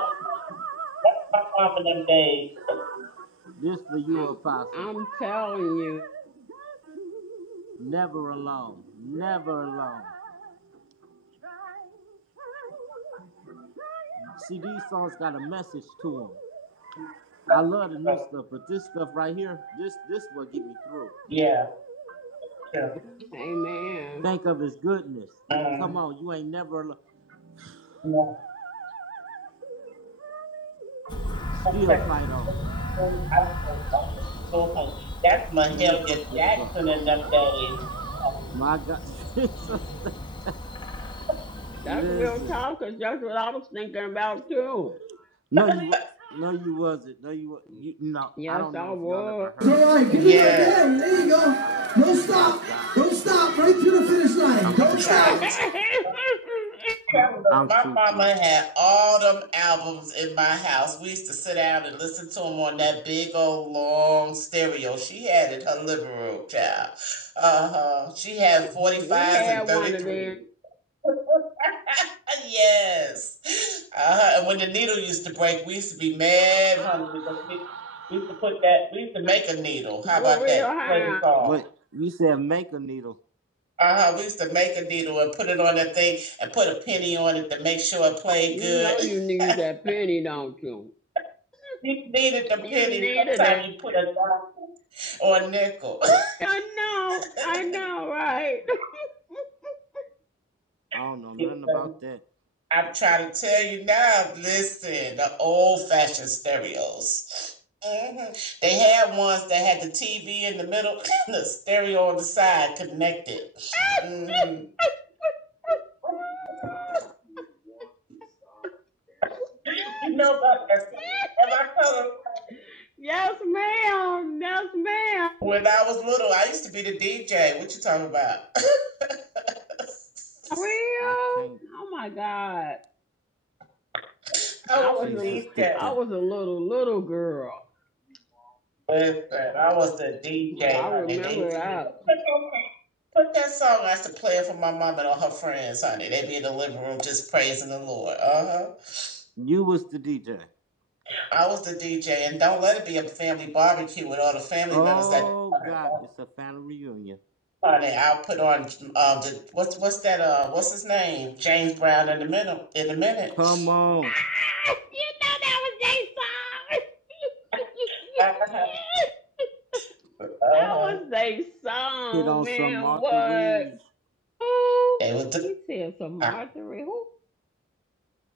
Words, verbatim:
What up in them days? This for you, Apostle. I'm telling you. Never alone. Never alone. See, these songs got a message to them. I love the new stuff, but this stuff right here, this this will get me through. Yeah. Yeah. Amen. Think of his goodness. Um, Come on, you ain't never alone. Yeah. Still fight on. That's Mahalia Jackson in them days. My God. That's real talk, because that's what I was thinking about too. No, you, no, you wasn't. No, you you no. Yes, I, don't know I was. All right, give me yeah. that down. There you go. Don't stop. Don't stop. Right to the finish line. I'm don't stop. My mama had all them albums in my house. We used to sit down and listen to them on that big old long stereo. She had it in her living room, child. Uh huh. She had forty-fives and thirty-three. Yes. Uh-huh. And when the needle used to break, we used to be mad, honey, because we, we used to put that, we used to make a needle. How about that? Wait, you said make a needle. Uh-huh. We used to make a needle and put it on that thing and put a penny on it to make sure it played good. You know you need that penny, don't you? You needed the penny. You needed Sometimes it. You put a dime or a nickel. I know. I know, right? I don't know nothing about that. I'm trying to tell you now, listen, the old-fashioned stereos. Mm-hmm. They had ones that had the T V in the middle and the stereo on the side connected. Mm-hmm. You know about that? Have I told them? Yes, ma'am. Yes, ma'am. When I was little, I used to be the D J. What you talking about? Real? Oh my God! I was, I was, a, I was a little little girl. Listen, I was the D J. I remember that. Put that song I used to play it for my mom and all her friends, honey. They'd be in the living room just praising the Lord. Uh huh. You was the D J. I was the D J, and don't let it be a family barbecue with all the family oh, members. Oh God, it's a family reunion. Honey, I'll put on um the what's what's that uh what's his name? James Brown in the middle in a minute. Come on. Ah, you know that was Jay's song. That was Jay's song. Hit on man, some what? Who? It was the, he said some Marjorie. Who?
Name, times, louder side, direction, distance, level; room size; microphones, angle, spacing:
voice 1, 0.0-1.2 1.9-2.3 2.6-10.5 11.4-11.9 12.4-17.2 17.5-21.3 21.9-22.7 23.4-25.3 25.8-26.9 27.6-31.4 31.7-33.4 34.4-34.6 35.7-40.1 40.5-40.6 41.8-42.5 44.6-45.0 45.5-46.0 46.3-49.8 51.1-51.7 52.2-52.9 53.3-55.3 57.5-58.3 76.5-78.4 81.4-81.6 81.9-83.1 100.9-102.2 131.0-131.5 135.0-135.2 135.6-135.9 149.4-150.5 154.7-155.9 156.4-157.2 163.4-164.1 172.1-173.7, right 4 dB, 90° right, 0.7 m, -30 dB
voice 2, 1.0-3.1 17.5-17.6 18.1-18.2 21.3-21.7 22.7-22.9 25.5-25.9 28.0-28.3 31.6-32.1 33.0-34.0 34.5-34.9 35.2-37.7 38.2-38.3 45.9-46.0 50.1-50.8 55.0-55.4 56.0-56.1 57.1-70.3 71.0-77.6 78.1-80.6 80.9-81.6 83.8-89.1 89.4-89.5 91.8-94.7 95.0-96.4 97.4-97.5 100.9-101.0 101.4-101.9 102.7-107.5 107.8-113.8 114.0-114.6 119.6-121.0 121.4-122.4 125.4-128.8 134.3-134.9 135.2-135.8 138.9-141.8 142.1-142.7 143.1-149.2 151.1-155.2 155.5-156.0 157.6-163.6 167.9-168.7 170.4-171.0 175.0-175.3 176.2-176.3, right 2 dB, 30° right, 6.2 m, -23 dB
voice 3, 4.7-6.0 23.0-24.3 41.8-45.3 47.7-47.8 48.4-49.5 55.0-57.0 68.8-70.4 80.0-81.2 88.5-90.9 91.6-91.8 92.6-93.6 96.4-100.1 113.6-117.9 118.5-118.7 119.4-120.1 121.0-121.6 122.5-125.3 130.6-132.8 134.7-137.6 138.4-138.5 140.5-141.9 164.0-169.8 170.5-173.7 174.4-175.0 175.4-177.0, equal, 5° left, 0.8 m, -28 dB
Bird vocalization bird call bird song, 31.1-42.6, left 1 dB, 25° left, 1.7 m, -34 dB
Yell / Cheering, 49.6-55.7, right 2 dB, 60° right, 2.0 m, -19 dB
25.0 x 8.4 x 5.2 m
head